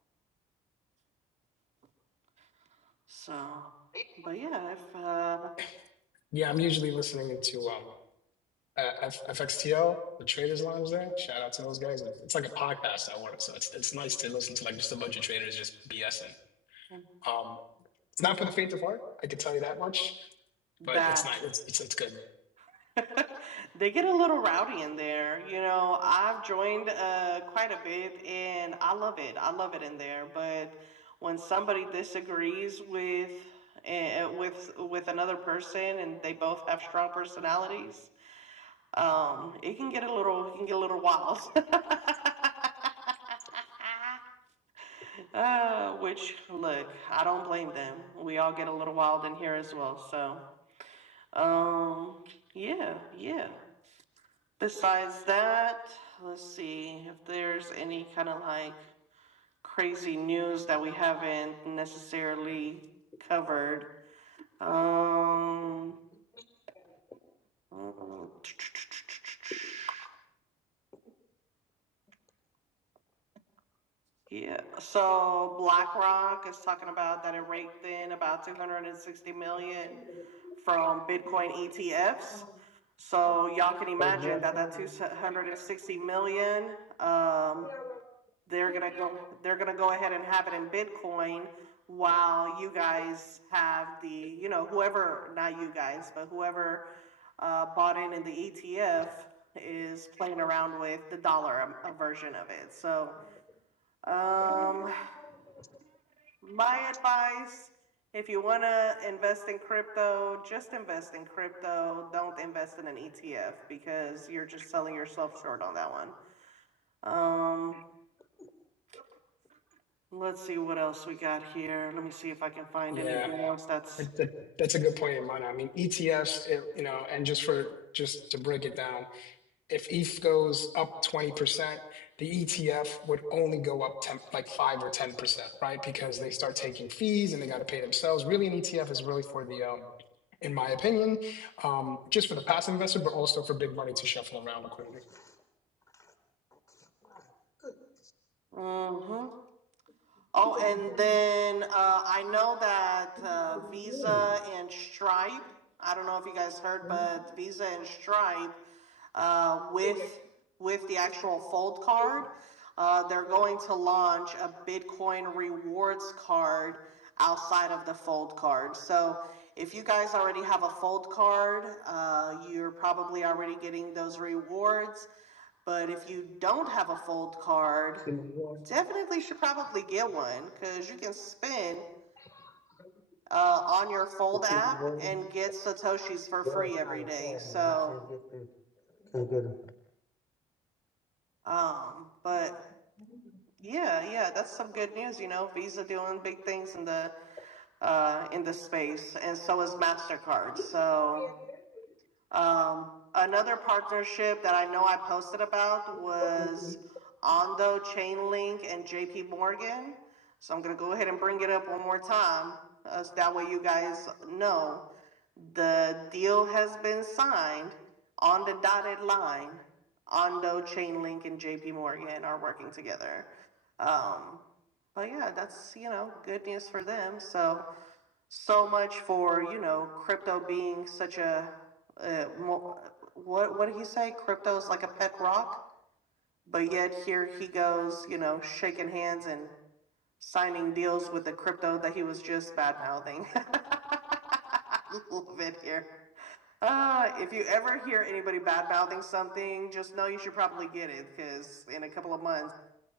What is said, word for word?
So, but yeah, if uh, Yeah, I'm usually listening to um, uh, F- FXTL, the Traders Lounge there. Shout out to those guys. It's like a podcast at work, so it's it's nice to listen to like just a bunch of traders just BSing. Um, it's not for the faint of heart, I can tell you that much. But that, it's not. It's it's, it's good. They get a little rowdy in there. You know, I've joined uh, quite a bit, and I love it. I love it in there. But when somebody disagrees with uh, with with another person, and they both have strong personalities, um, it can get a little. It can get a little wild. uh, which look, I don't blame them. We all get a little wild in here as well. So, um, yeah, yeah. Besides that, let's see if there's any kind of like crazy news that we haven't necessarily covered. Um, yeah, so BlackRock is talking about that it raked in about two hundred sixty million from Bitcoin E T Fs. So y'all can imagine that that two hundred sixty million, um, they're gonna go. They're gonna go ahead and have it in Bitcoin, while you guys have the, you know, whoever, not you guys, but whoever uh, bought in in the E T F is playing around with the dollar a version of it. So, um, my advice. If you want to invest in crypto, just invest in crypto. Don't invest in an E T F because you're just selling yourself short on that one. Um, let's see what else we got here. Let me see if I can find yeah. anything else that's... That's a good point in mind. I mean, E T Fs, it, you know, and just for just to break it down, if E T H goes up twenty percent, the E T F would only go up ten, like five or ten percent, right? Because they start taking fees and they got to pay themselves. Really, an E T F is really for the, um, in my opinion, um, just for the passive investor, but also for big money to shuffle around liquidity. Mm-hmm. Oh, and then uh, I know that uh, Visa and Stripe, I don't know if you guys heard, but Visa and Stripe, uh, with with the actual Fold card, uh, they're going to launch a Bitcoin rewards card outside of the Fold card. So if you guys already have a Fold card, uh, you're probably already getting those rewards. But if you don't have a Fold card, definitely should probably get one, because you can spin uh, on your Fold app and get Satoshis for free every day. So, um, but yeah, yeah, that's some good news. You know, Visa doing big things in the uh, in the space, and so is MasterCard. So. Um, another partnership that I know I posted about was Ondo, Chainlink, and J P Morgan. So I'm going to go ahead and bring it up one more time. Uh, so that way you guys know the deal has been signed on the dotted line. Ondo, Chainlink, and J P Morgan are working together. Um, but yeah, that's, you know, good news for them. So, so much for, you know, crypto being such a Uh, what what did he say? Crypto is like a pet rock, but yet here he goes, you know, shaking hands and signing deals with the crypto that he was just bad mouthing. A little bit here. Uh, if you ever hear anybody bad mouthing something, just know you should probably get it, because in a couple of months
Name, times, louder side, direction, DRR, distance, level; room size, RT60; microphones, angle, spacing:
voice 1, 3.1-3.7 4.3-5.5 16.9-17.0 20.8-21.2 22.6-22.7 23.0-44.2 44.8-50.4 50.8-53.6 54.6-58.7 59.6-62.8 63.2-63.8 64.1-66.0 67.7-70.1 74.3-80.0 80.3-80.4 80.7-82.4 83.0-87.7 88.5-99.3 99.5-103.1 104.1-105.1 106.4-107.6 108.1-116.1 116.5-116.6 117.0-117.8 118.9-119.0 120.1-124.1 148.5-149.3 150.3-155.4 155.8-158.5 158.8-160.0 160.6-162.2 162.6-178.1 178.7-181.9 183.3-184.7 185.0-188.0 191.4-192.5 193.6-201.3 202.3-202.9 203.1-206.6 207.2-209.9 210.4-212.6 212.8-214.8 215.4-217.8 218.2-219.6 220.1-223.5 223.8-224.4 225.0-227.9 228.3-231.5 232.0-232.9 233.2-235.5 236.5-239.5 240.2-245.9 246.2-246.4 246.6-252.5, right 6 dB, 50° right, 4 dB, 4.0 m, -31 dB
voice 2, 6.3-7.9 8.8-16.3 16.7-16.9 17.2-17.6 18.2-20.3 20.8-22.2 122.9-123.3 124.0-124.3 124.6-127.7 127.9-129.3 129.7-139.9 140.4-145.0, left 10 dB, 75° left, 7 dB, 2.3 m, -32 dB
voice 3, 66.1-66.4 66.7-67.0 79.5-80.6 82.3-82.5 84.0-84.9 87.4-88.0 103.2-103.4 104.5-105.8 118.4-118.5 145.1-145.4 145.9-146.1 146.5-147.3 147.6-147.8 150.4-151.2 153.2-154.3 156.8-157.3 159.8-160.1 162.0-162.2 178.1-178.6 182.2-182.9 184.5-185.1 186.4-188.5 189.0-189.7 192.3-192.4 193.0-193.7 197.4-197.5 200.5-200.7 201.1-201.9 206.2-206.8, left 2 dB, 20° left, 11 dB, 4.2 m, -40 dB
29.5 x 29.0 x 4.5 m, 0.74 s
supercardioid pair, 60°, 15 cm